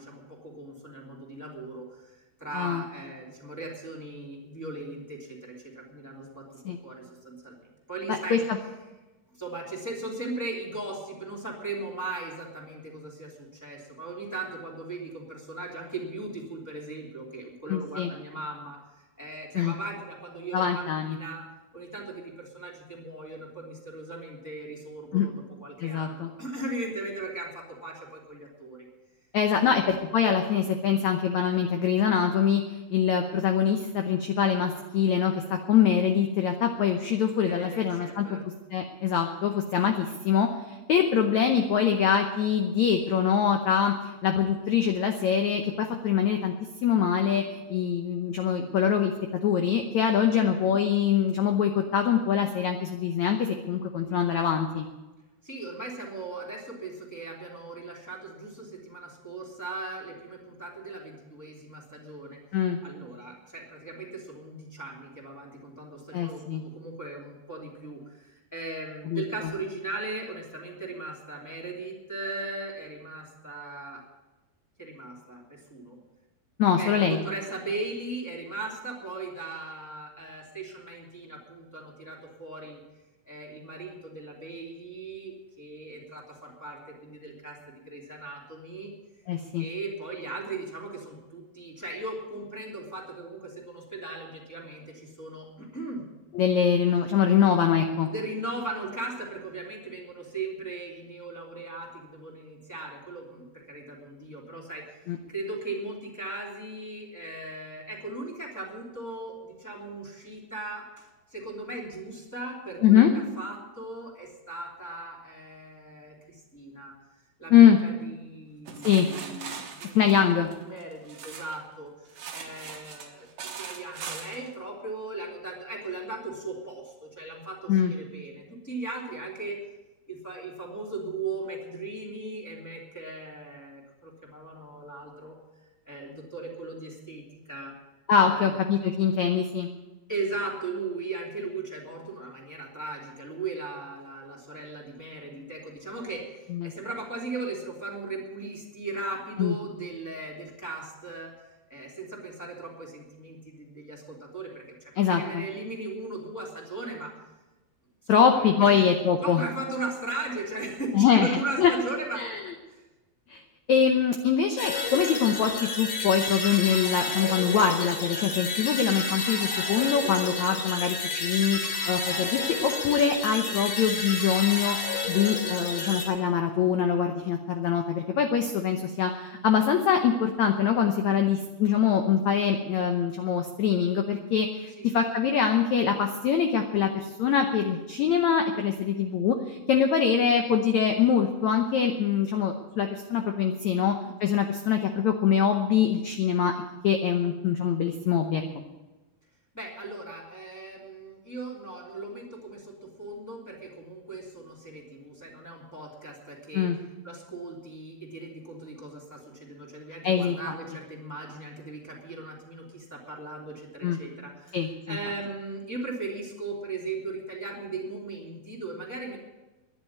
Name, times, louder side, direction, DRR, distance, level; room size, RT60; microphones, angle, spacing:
voice 1, 0.0-6.4 6.8-8.4 9.3-21.4 21.7-28.9 29.5-29.9 37.4-38.4 50.2-50.7 55.4-62.4 62.8-74.0 74.8-76.0 76.6-82.8 83.2-88.9 89.6-96.0 97.2-97.4 98.0-116.9 117.4-129.6 130.1-135.3 135.9-137.7 138.2-138.6 140.1-151.3 151.7-157.1 158.0-158.9 159.2-162.4 162.7-162.8 171.8-172.2 184.8-184.9 193.7-194.1 199.5-206.7 207.0-219.2, right 2 dB, 5° left, -4 dB, 2.4 m, -38 dB
voice 2, 17.7-18.1 19.5-19.8 20.5-21.2 25.1-25.3 25.8-26.3 29.3-32.6 32.9-38.3 38.7-40.5 40.9-46.5 46.8-54.9 62.5-62.8 66.1-66.6 69.1-69.2 76.6-77.2 89.3-89.7 96.3-98.1 105.1-105.2 112.8-113.1 117.5-117.8 118.8-119.1 120.0-120.5 127.7-127.9 138.1-139.7 146.5-146.7 149.4-149.6 155.0-155.4 158.1-159.4 160.9-161.3 161.6-161.7 162.2-162.4 163.3-163.4 163.7-174.8 175.1-194.0 194.2-196.5 196.8-198.4 206.5-206.8 210.0-210.5 213.8-214.0 214.5-215.0, left 8 dB, 75° left, 5 dB, 1.7 m, -24 dB
sound 1, 118.7-121.7 122.1-124.5, right 6 dB, 60° right, 1.9 m, -40 dB
sound 2, 164.6-176.0, left 4 dB, 60° left, 3.7 m, -31 dB
10.5 x 10.5 x 9.6 m, 1.1 s
omnidirectional pair, 4.5 m